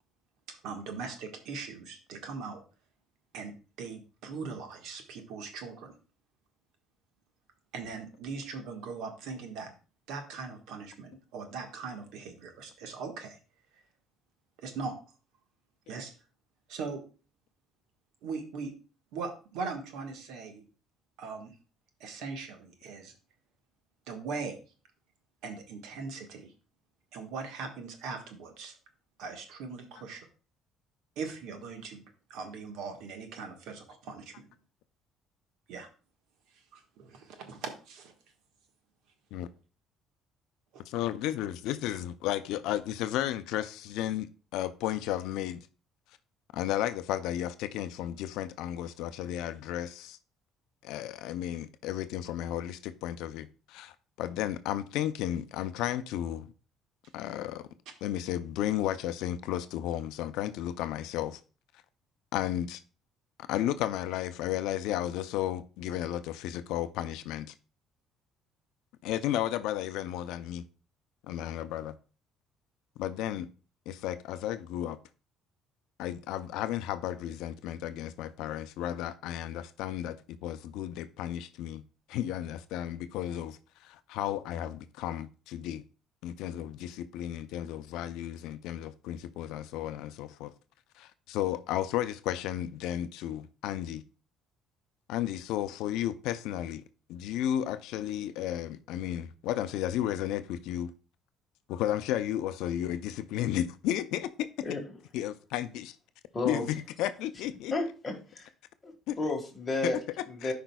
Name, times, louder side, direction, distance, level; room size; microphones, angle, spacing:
voice 1, 0.5-2.6 3.3-3.5 3.8-5.9 7.7-9.7 10.1-13.4 14.6-14.9 15.9-16.1 16.7-17.0 18.2-18.7 19.1-20.7 21.2-21.5 22.0-23.1 24.1-24.6 25.4-26.5 27.1-28.7 29.2-30.3 31.2-32.0 32.3-34.4 35.7-35.9 36.5-38.1, right 4 dB, 80° right, 1.4 m, -40 dB
voice 2, 40.9-44.3 44.5-45.7 46.5-50.2 50.8-56.5 57.1-57.7 58.0-61.4 62.3-62.8 63.5-67.5 69.0-70.6 71.3-72.0 73.0-73.5 73.9-75.0 76.0-81.8 82.1-85.8 86.2-90.5 91.0-94.0 95.1-96.8 97.1-100.9 101.7-104.7 105.1-106.0 106.4-107.7 109.1-109.2 109.8-110.5, left 12 dB, 85° left, 0.5 m, -33 dB
voice 3, 106.3-106.7 107.7-108.5 108.8-108.9 109.2-110.0 110.3-110.5, left 3 dB, 20° left, 1.6 m, -31 dB
13.0 x 5.1 x 2.3 m
cardioid pair, 150°, 0 cm